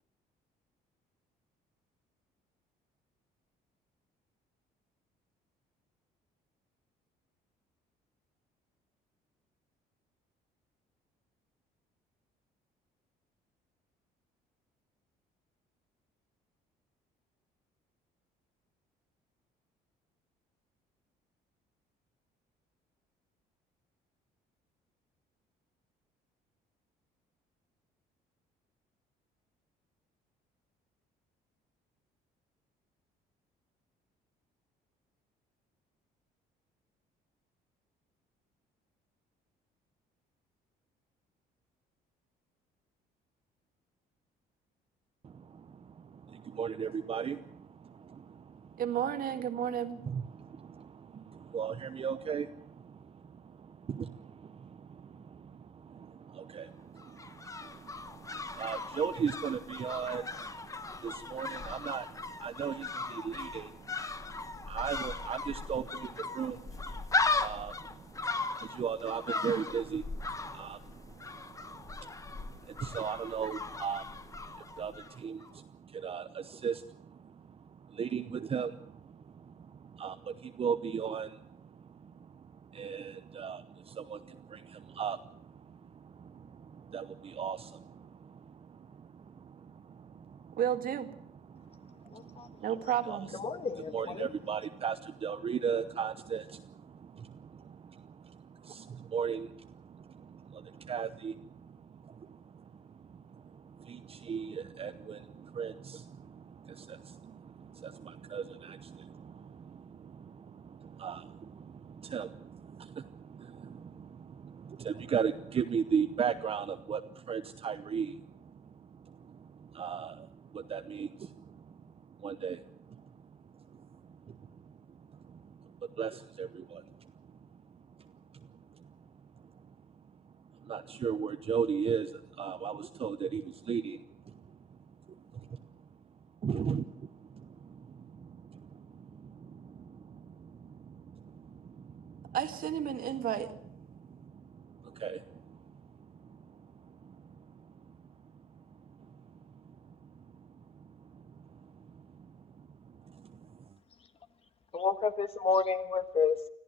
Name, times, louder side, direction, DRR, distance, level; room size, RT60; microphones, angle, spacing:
voice 1, 45.2-48.8 50.0-90.6 91.4-127.4 127.9-129.0 129.4-129.7 130.5-134.8 135.1-135.7 136.4-142.4 143.1-143.2 143.9-148.0 148.2-153.7, right 7 dB, 35° right, 8 dB, 0.9 m, -39 dB
voice 2, 48.8-50.0 90.6-91.1 92.6-93.3 142.3-143.6, right 9 dB, 60° right, 8 dB, 2.1 m, -32 dB
sound 1, 57.0-75.2 75.4-75.5, left 3 dB, 20° left, 1.3 m, -38 dB
voice 3, 92.1-92.5 93.4-94.3 154.7-156.5, left 5 dB, 35° left, 11 dB, 1.5 m, -30 dB
25.5 x 14.5 x 7.7 m, 0.67 s
cardioid pair, 110°, 17 cm